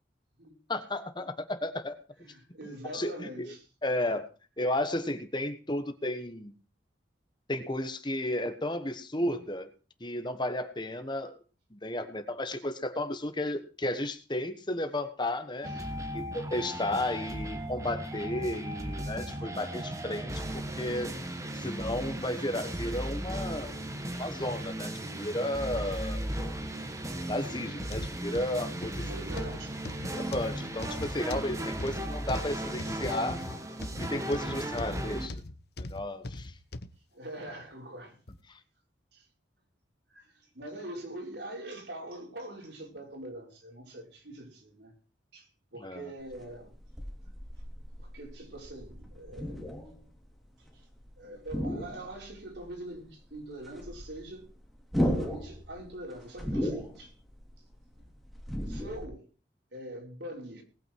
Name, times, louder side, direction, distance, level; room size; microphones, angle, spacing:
voice 1, 0.7-2.0 2.9-3.5 3.8-4.3 4.6-6.5 7.5-9.7 10.0-11.4 11.7-15.7 16.1-21.1 21.5-23.7 24.1-24.9 25.2-26.6 27.3-29.3 30.1-33.4 34.0-35.4 35.8-36.5 38.5-38.6 45.8-46.0, left 1 dB, 25° left, 1.3 m, -33 dB
voice 2, 2.2-3.7 15.6-15.9 29.1-29.8 37.1-38.2 39.1-39.3 40.1-44.9 45.3-46.7 48.0-49.7 50.0-50.1 50.6-50.9 51.2-54.5 55.0-57.2 58.0-58.1 58.7-59.3 59.7-60.6, right 1 dB, 70° right, 5.2 m, -43 dB
sound 1, 15.6-35.3, right 1 dB, 20° right, 1.7 m, -36 dB
sound 2, 27.8-36.9 37.5-37.6 38.3-38.4, left 2 dB, 60° left, 1.1 m, -41 dB
sound 3, 46.2-51.1 51.4-52.6 52.9-53.0 53.3-59.1, equal, ahead, 3.0 m, -35 dB
19.5 x 9.0 x 4.7 m
head